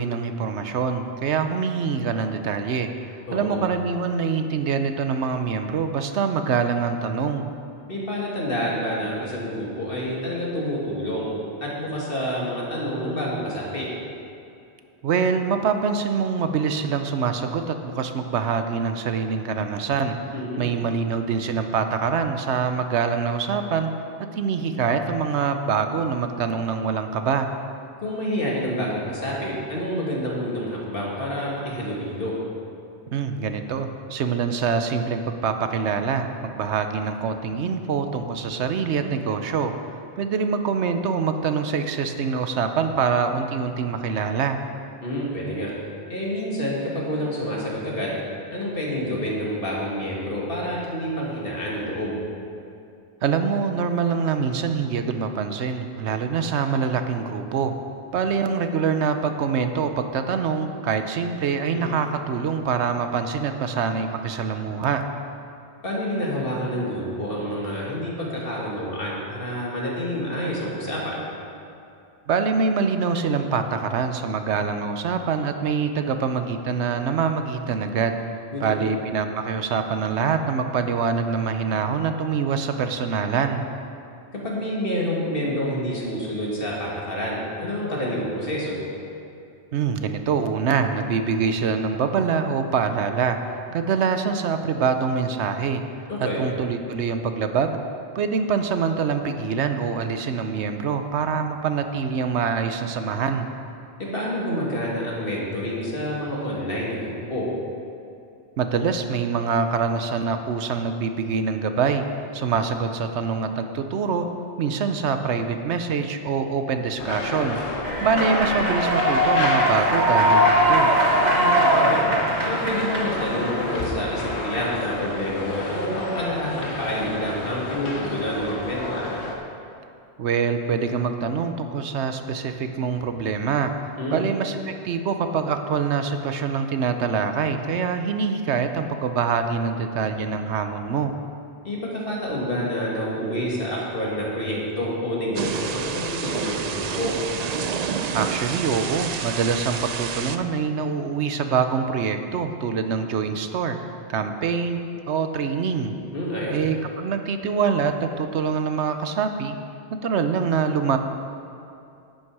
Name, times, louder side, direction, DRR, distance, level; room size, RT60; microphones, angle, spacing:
voice 1, 0.0-2.9 3.3-7.5 15.0-20.2 20.6-23.9 24.3-27.5 33.1-39.7 40.2-44.6 53.2-57.7 58.1-65.0 72.3-78.2 78.6-83.7 89.7-93.4 93.7-95.8 96.4-97.8 98.1-103.5 108.6-112.0 112.3-114.3 114.6-117.6 118.0-120.9 130.2-133.7 134.1-141.1 148.1-153.8 154.1-154.8 155.1-155.9 156.5-159.6 160.0-161.0, right 6 dB, 80° right, 7 dB, 1.0 m, -24 dB
voice 2, 3.3-3.6 7.9-11.3 11.6-13.9 20.3-20.7 28.0-32.3 45.0-45.7 46.1-48.1 48.5-52.2 61.7-61.9 65.8-71.2 78.5-78.9 84.4-88.8 96.1-96.4 104.0-107.5 121.3-122.0 122.4-129.1 134.0-134.3 141.6-147.1 156.1-156.6, equal, 55° left, -4 dB, 2.3 m, -28 dB
sound 1, 117.0-129.3, left 2 dB, 70° left, 1.3 m, -30 dB
Human voice / Clapping / Cheering, 117.8-123.8, equal, 40° right, 1.4 m, -21 dB
Thunder / Rain, 145.3-150.4, right 7 dB, 60° right, 0.4 m, -29 dB
11.5 x 9.1 x 4.7 m, 2.5 s
omnidirectional pair, 1.1 m